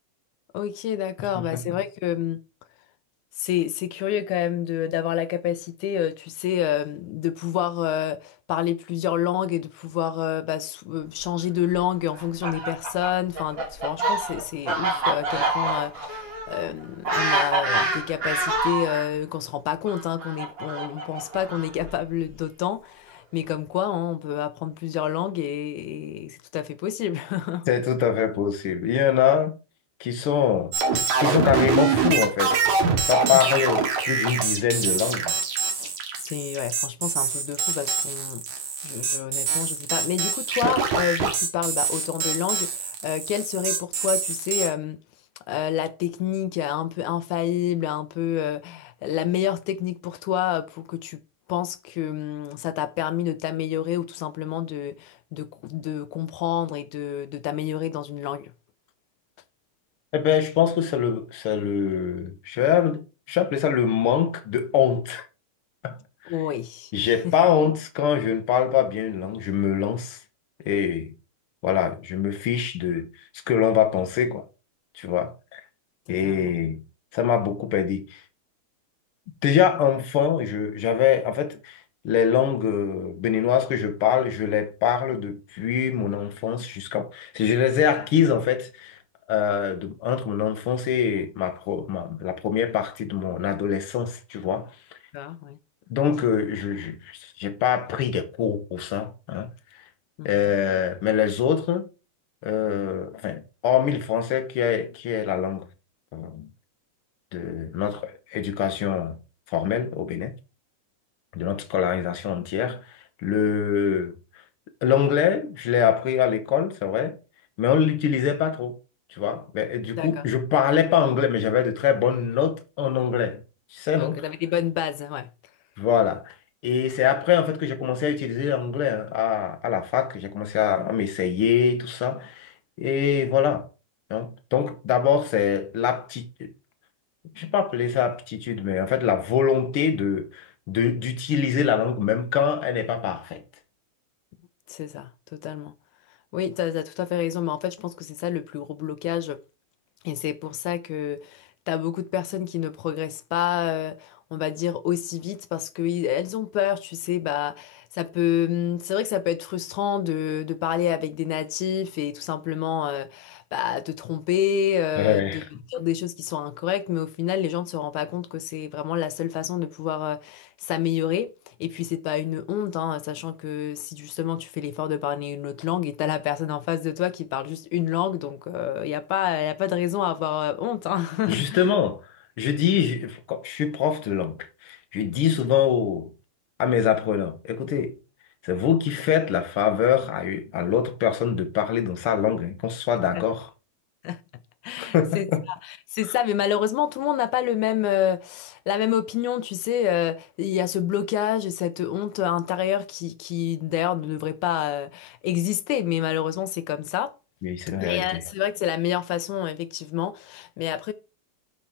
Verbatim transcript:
OK, d'accord. Bah, c'est vrai que, mmh, c'est c'est curieux quand même de d'avoir la capacité, heu, tu sais, hem, de pouvoir, heu, parler plusieurs langues et de pouvoir, heu, bah, sou heu, changer de langue en fonction des personnes. Enfin, t franchement, c'est c'est ouf à quel point, heu, hem, on a des capacités, heu, qu'on se rend pas compte, hein, qu'on est on pense pas qu'on est capable d'autant, mais comme quoi, hein, on peut apprendre plusieurs langues et et c'est tout à fait possible. C'est tout à fait possible. Il y en a qui sont qui sont carrément fous, en fait. Ça parle plus d'une dizaine de langues. C'est ouais, franchement, c'est un truc de fou parce qu'on je je honnêtement, je sais pas. Mais du coup, toi, heu, vu que tu parles, bah, autant de langues, heu, quelle serait pour toi, tu sais, hem, heu, la technique un peu infaillible, un peu, heu, la meilleure technique pour toi, heu, pour que tu penses que, mmh, ça t'a permis de t'améliorer ou tout simplement de de co de comprendre et de de t'améliorer dans une langue? Eh beh, je pense que c'est le c'est le je vais je vais appeler ça le manque de honte. Oui. J'ai pas honte quand je ne parle pas bien une langue, je me lance et voilà, je me fiche de ce que l'on va penser, quoi, tu vois? Totalement. Et ça m'a beaucoup aidé. Déjà enfant, je j'avais en fait, les langues, heu, béninoises que je parle, je les parle depuis mon enfance jusqu'à je les ai acquises en fait, heu, de entre mon enfance et ma pro ma la première partie de mon adolescence, tu vois? Ah, oui. Donc heu, je je j'ai pas pris des cours pour ça, hein. Mmh. Heu, mais les autres, heu, enfin, hormis le français qui est qui est la langue, heu, de notre éducation formelle au Bénin, de notre scolarisation entière. Le l'anglais, je l'ai appris à l'école, c'est vrai, mais on ne l'utilisait pas trop, tu vois? Mais et du coup, D'accord. je parlais pas anglais, mais j'avais de très bonnes notes en anglais. Tu sais, Donc non? tu avais des bonnes bases, ouais. Voilà et c'est après, en fait, que j'ai commencé à utiliser l'anglais, hein, à à la fac, j'ai commencé à à m'essayer, tout ça et voilà, hein. Donc d'abord, c'est l'aptitude, je ne vais pas appeler ça aptitude, mais en fait, la volonté de de d'utiliser la langue même quand elle n'est pas parfaite. C'est ça, totalement. Oui, tu as tu as tout à fait raison, mais en fait, je pense que c'est ça le plus gros blocage et c'est pour ça que tu as beaucoup de personnes qui ne progressent pas, heu, on va dire aussi vite parce qu'elles ont peur, tu sais, bah, ça peut, mmh, c'est vrai que ça peut être frustrant de de parler avec des natifs et tout simplement, heu, bah, te tromper, heu, de Ouais, dire des choses qui sont incorrectes, mais au final, les gens ne se rendent pas compte que c'est vraiment la seule façon de pouvoir, heu, s'améliorer et puis c'est pas une honte, hein, sachant que si justement tu fais l'effort de parler une autre langue et tu as la personne en face de toi qui parle juste une langue, donc il y a pas il y a pas de raison à avoir, heu, honte, hein. justement, je dis, je quand je suis prof de langue, je dis souvent aux à mes apprenants: «Écoutez, c'est vous qui faites la faveur à u à l'autre personne de parler dans sa langue, hein, qu'on soit d'accord». C'est ça, c'est ça, mais malheureusement, tout le monde n'a pas le même, heu, la même opinion, tu sais? Heu, il y a ce blocage et cette honte intérieure qui qui d'ailleurs ne devrait pas, heu, exister, mais malheureusement, c'est comme ça Oui, c'est la et heu, vérité. c'est vrai que c'est la meilleure façon effectivement, mais après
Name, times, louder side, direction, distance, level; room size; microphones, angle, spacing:
voice 1, 0.5-2.4 3.4-27.7 35.7-35.9 36.3-38.4 38.8-45.0 45.5-51.2 51.5-58.5 66.3-67.3 76.1-76.5 95.1-95.6 100.2-100.3 120.0-120.2 124.0-125.3 144.7-145.7 146.3-149.4 150.1-165.4 165.7-171.3 171.6-181.7 193.1-193.2 194.0-194.2 194.6-195.3 195.6-207.1 207.8-210.9, left 11 dB, 85° left, 2.1 m, -28 dB
Fowl, 12.1-19.1 19.9-21.9, right 2 dB, 40° right, 3.2 m, -26 dB
voice 2, 27.7-29.5 30.0-32.6 33.0-35.3 60.1-63.0 63.3-65.3 65.8-66.0 66.2-66.3 66.9-70.2 70.6-71.1 71.6-73.0 73.5-74.4 74.9-75.6 76.1-76.8 77.1-78.2 79.4-89.0 89.3-94.7 95.9-99.5 100.2-101.8 102.4-105.6 106.1-106.5 107.3-109.2 109.5-110.3 111.3-112.8 113.2-114.2 114.8-117.2 117.6-118.7 119.1-123.4 123.7-124.3 125.8-126.3 126.6-132.5 132.8-133.7 134.1-136.5 137.4-143.4 165.0-165.4 181.3-182.0 182.4-184.3 184.6-186.1 186.6-187.9 188.4-193.5 194.8-195.4 207.4-208.2, left 9 dB, 60° left, 1.7 m, -24 dB
sound 1, 30.7-44.7, right 5 dB, 75° right, 3.0 m, -25 dB
13.0 x 4.3 x 3.6 m
omnidirectional pair, 3.4 m